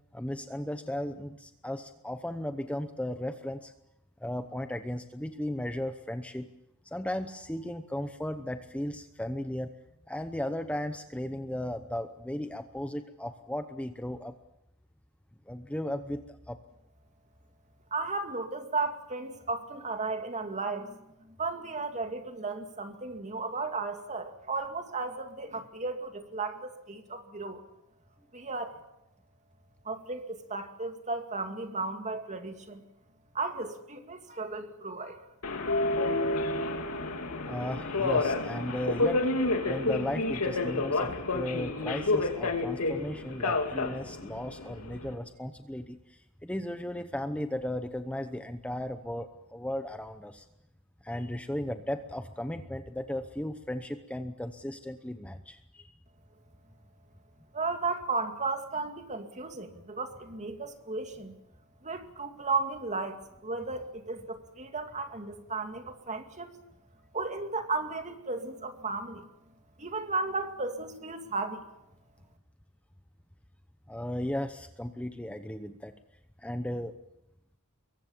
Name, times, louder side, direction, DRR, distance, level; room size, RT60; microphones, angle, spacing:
voice 1, 0.1-3.7 4.2-6.5 6.8-9.7 10.1-14.4 15.5-16.6 37.5-39.3 39.6-50.5 51.0-55.9 73.9-75.9 76.4-76.9, left 1 dB, 5° left, 9 dB, 0.9 m, -36 dB
voice 2, 17.9-27.6 28.3-28.8 29.8-32.8 33.3-35.3 35.5-35.6 35.9-36.0 57.5-61.3 61.8-63.2 63.4-66.5 67.1-69.3 69.8-71.7, right 3 dB, 35° right, 6 dB, 2.3 m, -34 dB
Subway metro underground, 35.4-45.1, left 2 dB, 75° left, 2.9 m, -30 dB
25.0 x 23.0 x 7.3 m, 0.87 s
head